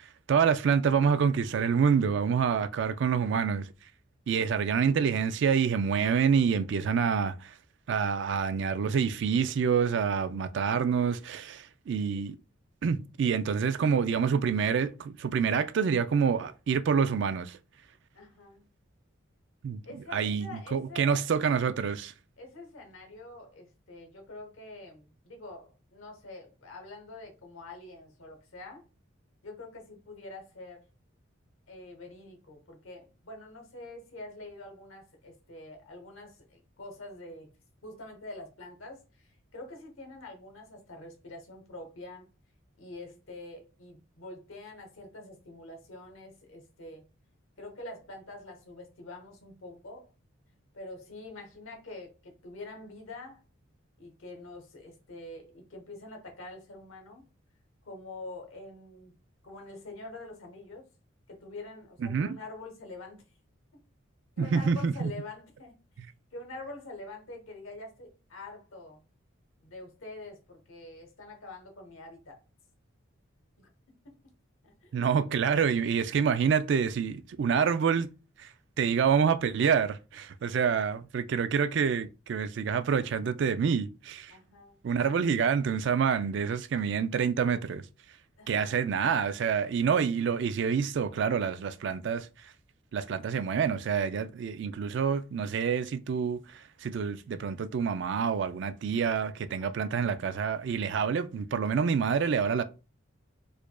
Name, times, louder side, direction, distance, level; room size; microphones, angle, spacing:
voice 1, 0.3-3.7 4.3-7.5 7.9-12.4 12.8-17.6 19.6-19.8 20.1-22.1 62.0-62.4 64.4-65.1 74.9-78.1 78.4-78.5 78.8-84.3 84.8-87.8 88.5-92.3 92.9-102.6, right 6 dB, 55° right, 0.3 m, -27 dB
voice 2, 18.1-18.7 19.8-21.2 22.4-28.8 29.4-30.9 31.7-37.5 37.8-42.3 42.8-47.0 47.6-50.1 50.7-53.4 54.0-57.3 57.8-59.1 59.4-60.9 61.3-63.2 64.4-65.8 66.3-69.1 69.6-72.4 73.6-73.7 74.0-74.1 74.6-75.1 84.3-84.8 88.4-88.8 99.6-100.0, left 2 dB, 75° left, 0.9 m, -45 dB
4.6 x 2.5 x 2.2 m
head